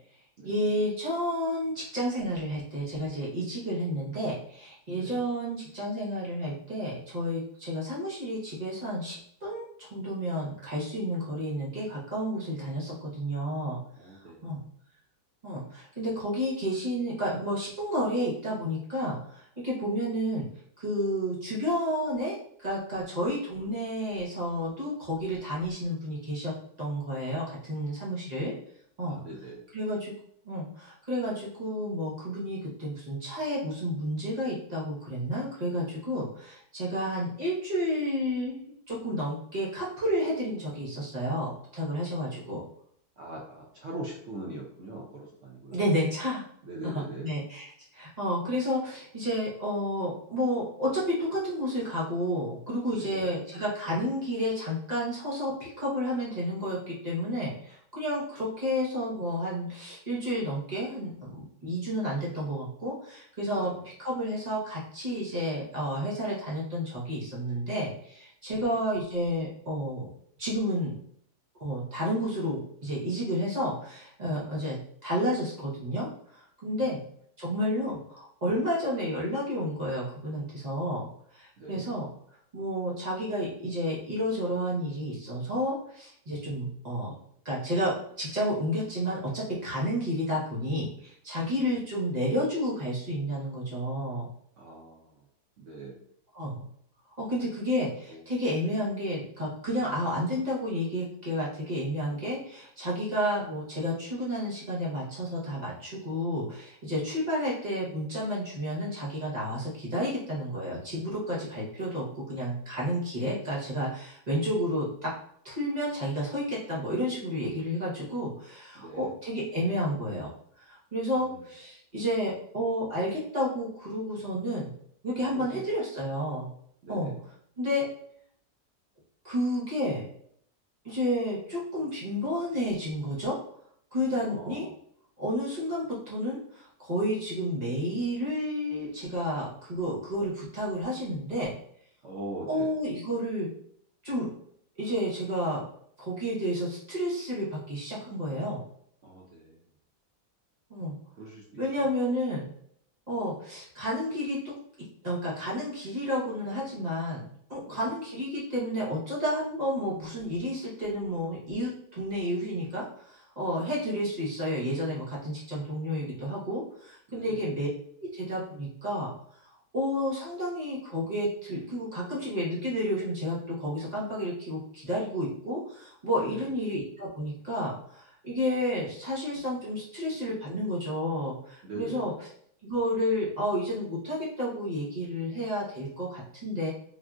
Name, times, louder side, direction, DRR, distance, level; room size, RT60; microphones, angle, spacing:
voice 1, 0.4-13.8 14.4-14.6 15.4-20.5 20.8-28.5 29.0-29.2 29.7-30.1 30.4-42.6 45.7-46.4 46.8-47.6 47.9-70.1 70.4-71.0 71.6-76.1 76.3-77.0 77.4-81.1 81.3-82.1 82.5-87.1 87.4-94.3 96.3-96.6 97.2-115.1 115.4-120.3 120.6-124.7 125.0-126.5 126.9-127.1 127.6-127.9 129.2-130.0 130.8-133.4 133.9-134.7 135.2-141.5 142.5-143.5 144.0-144.3 144.8-145.6 146.0-148.6 150.7-151.0 151.6-152.5 153.1-154.5 155.0-157.2 157.5-167.7 168.0-169.1 169.4-169.5 169.7-182.3 182.6-186.7, equal, 35° right, -7 dB, 0.8 m, -31 dB
voice 2, 14.0-14.6 29.0-29.6 43.2-45.8 46.7-47.3 52.9-53.3 63.5-63.7 68.5-68.6 74.3-74.5 76.8-76.9 81.6-81.9 94.6-95.0 95.6-96.0 98.1-98.2 118.8-119.1 121.1-121.4 125.2-125.6 126.8-127.2 134.2-134.7 142.0-142.7 149.0-149.6 151.2-151.4 157.6-157.8 167.1-167.4 176.2-176.4 181.6-182.1, right 2 dB, 65° right, -2 dB, 0.8 m, -41 dB
3.6 x 2.5 x 2.3 m, 0.66 s
omnidirectional pair, 1.7 m